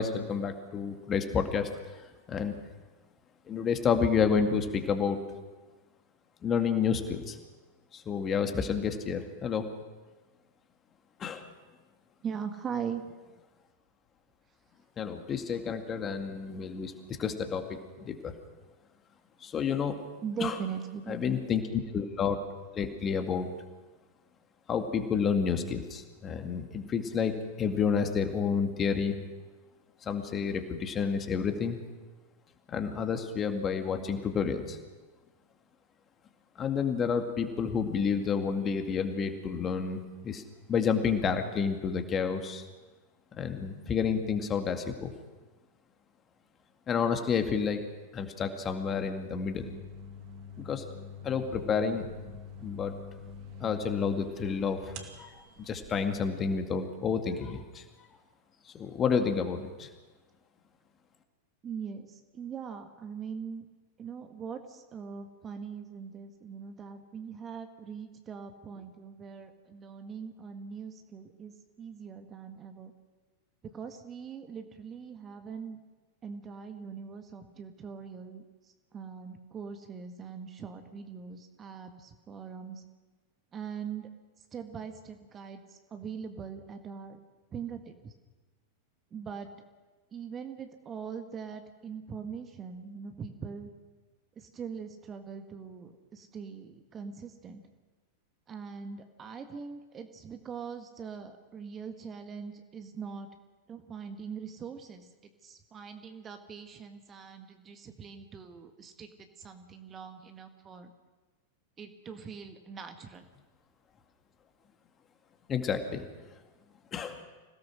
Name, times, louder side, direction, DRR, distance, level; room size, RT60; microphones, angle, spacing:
voice 1, 0.0-1.7 2.3-2.5 3.5-5.2 6.4-7.4 7.9-9.7 11.2-11.5 15.0-16.9 17.2-18.3 19.4-20.0 20.4-20.5 21.1-22.4 22.8-23.5 24.7-29.2 30.0-31.8 32.7-34.8 36.6-40.4 40.7-42.6 43.4-45.1 46.9-47.8 48.1-49.7 50.6-50.8 51.2-52.1 52.6-52.9 53.6-55.3 55.6-57.8 58.7-59.9 115.5-116.0 116.9-117.2, left 6 dB, 25° left, 6 dB, 2.2 m, -30 dB
voice 2, 12.2-13.0 20.2-21.6 61.6-63.7 64.0-72.9 73.6-75.8 76.2-78.4 78.9-82.8 83.5-84.1 84.5-87.2 87.5-88.1 89.1-89.5 90.1-93.7 94.4-97.6 98.5-103.3 103.7-110.9 111.8-113.2, right 6 dB, 25° right, 7 dB, 1.6 m, -41 dB
sound 1, 49.4-56.4, left 4 dB, 45° right, 2.4 m, -46 dB
26.0 x 17.5 x 6.4 m, 1.3 s
figure-of-eight pair, 90°, 0 cm